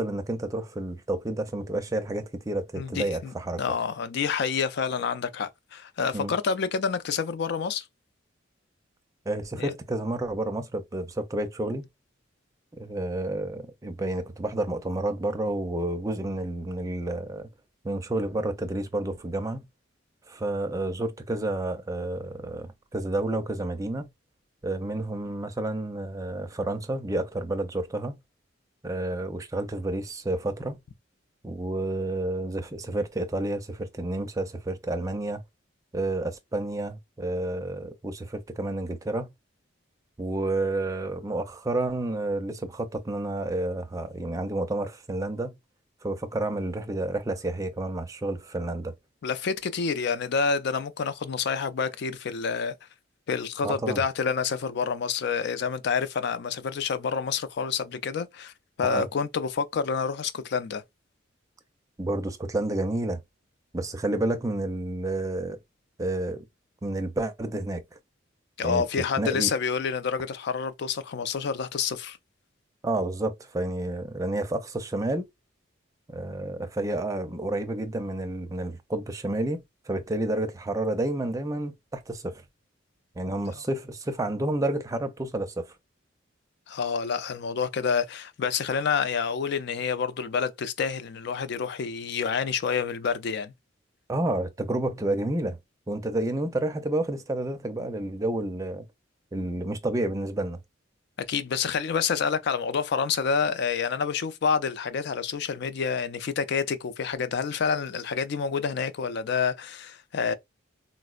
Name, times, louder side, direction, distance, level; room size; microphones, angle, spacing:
voice 1, 0.0-3.6 6.1-6.3 9.3-11.9 12.7-17.5 17.8-19.7 20.3-24.1 24.6-28.1 28.8-30.8 31.4-35.4 35.9-39.3 40.2-45.6 46.0-48.9 53.6-54.0 58.8-59.1 62.0-63.2 63.7-65.6 66.0-66.4 66.8-67.8 68.6-68.8 69.2-69.5 72.8-75.3 76.1-82.4 83.2-85.7 94.1-95.6 95.9-98.8 99.3-100.6, right 1 dB, 15° right, 0.4 m, -30 dB
voice 2, 2.8-3.3 3.6-7.9 9.6-9.7 49.2-52.7 53.3-58.5 58.8-60.8 68.6-72.2 86.7-93.5 101.3-110.3, left 6 dB, 60° left, 0.4 m, -28 dB
4.1 x 2.0 x 2.3 m
head